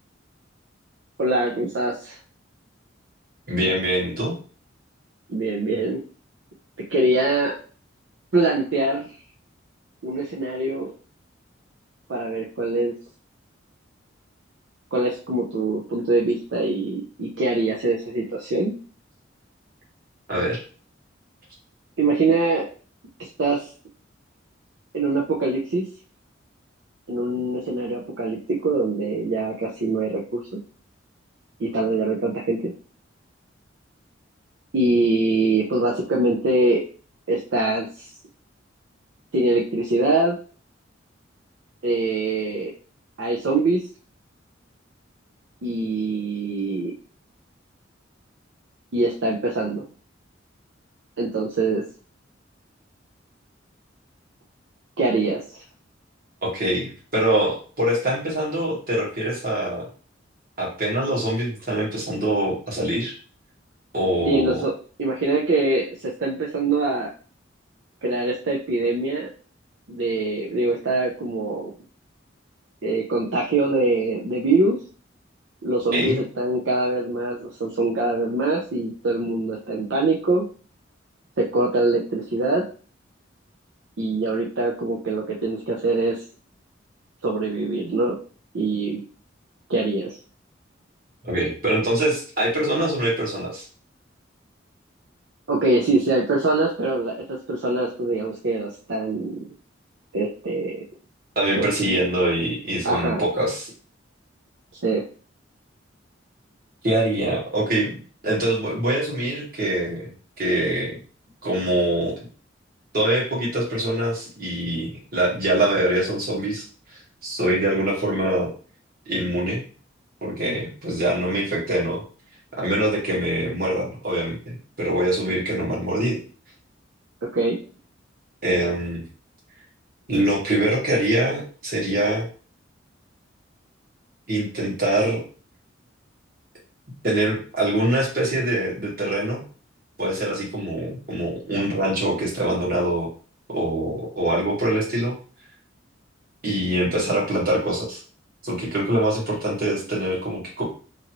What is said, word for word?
Hola, ¿cómo estás? Bien, bien, ¿y tú? Bien, bien. Te quería plantear un escenario para ver cuál es, cuál es como tu punto de vista y, y qué harías en esa situación. A ver. Imagina que estás en un apocalipsis, en un escenario apocalíptico donde ya casi no hay recursos y tal vez ya no hay tanta gente. Y pues básicamente estás sin electricidad, eh, hay zombies y, y está empezando. Entonces, ¿qué harías? Ok, pero por estar empezando, ¿te refieres a apenas los zombies están empezando a salir? Y nos, O... imagina que se está empezando a crear esta epidemia de, digo, esta como eh, contagio de, de virus. Los zombies ¿Eh? están cada vez más, o sea, son cada vez más y todo el mundo está en pánico. Se corta la electricidad y ahorita como que lo que tienes que hacer es sobrevivir, ¿no? ¿Y qué harías? Ok, pero entonces, ¿hay personas o no hay personas? Ok, sí, sí hay personas, pero la- esas personas, pues digamos que las están, este, También pues, persiguiendo y, y son ajá, pocas. sí, ¿Qué haría? Ok, entonces voy voy a asumir que, que como todavía hay poquitas personas y la- ya la mayoría son zombies, soy de alguna forma inmune, porque pues ya no me infecté, ¿no? A menos de que me muerdan, obviamente, pero voy a asumir que no me han mordido. ok, Em, lo primero que haría sería intentar tener alguna especie de, de terreno, puede ser así como, como un rancho que esté abandonado o, o algo por el estilo y empezar a plantar cosas. Porque creo que lo más importante es tener como que co-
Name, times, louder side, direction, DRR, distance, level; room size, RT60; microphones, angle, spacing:
voice 1, 1.2-2.2 5.3-6.0 6.9-7.6 8.3-9.1 10.0-10.9 12.1-12.9 14.9-18.7 22.0-22.7 23.2-23.7 24.9-25.8 27.1-30.4 31.6-32.6 34.7-36.8 37.3-38.1 39.3-40.4 41.8-42.7 43.2-43.8 45.6-46.9 48.9-49.9 51.2-51.8 55.0-55.6 64.2-64.7 65.0-67.1 68.0-69.3 69.9-71.7 72.8-74.8 75.6-80.4 81.4-82.6 84.0-86.2 87.2-88.2 88.5-89.0 89.7-90.2 95.5-99.5 100.1-100.8 101.6-101.7 102.8-103.3 104.8-105.0 127.3-127.6, right 2 dB, 70° right, -2 dB, 0.6 m, -23 dB
voice 2, 3.5-4.3 20.3-20.6 56.4-59.9 60.6-63.1 63.9-64.6 75.9-76.2 91.2-93.6 101.3-103.7 106.8-108.0 108.2-110.1 110.4-111.0 111.4-112.1 112.9-116.6 117.2-118.5 119.1-119.6 120.2-122.0 122.6-126.2 128.4-129.0 130.1-132.3 134.3-135.2 137.0-139.4 140.0-143.1 143.5-145.1 146.4-148.0 148.4-150.6, right 1 dB, 50° right, -4 dB, 1.5 m, -24 dB
3.0 x 2.6 x 2.9 m, 0.39 s
head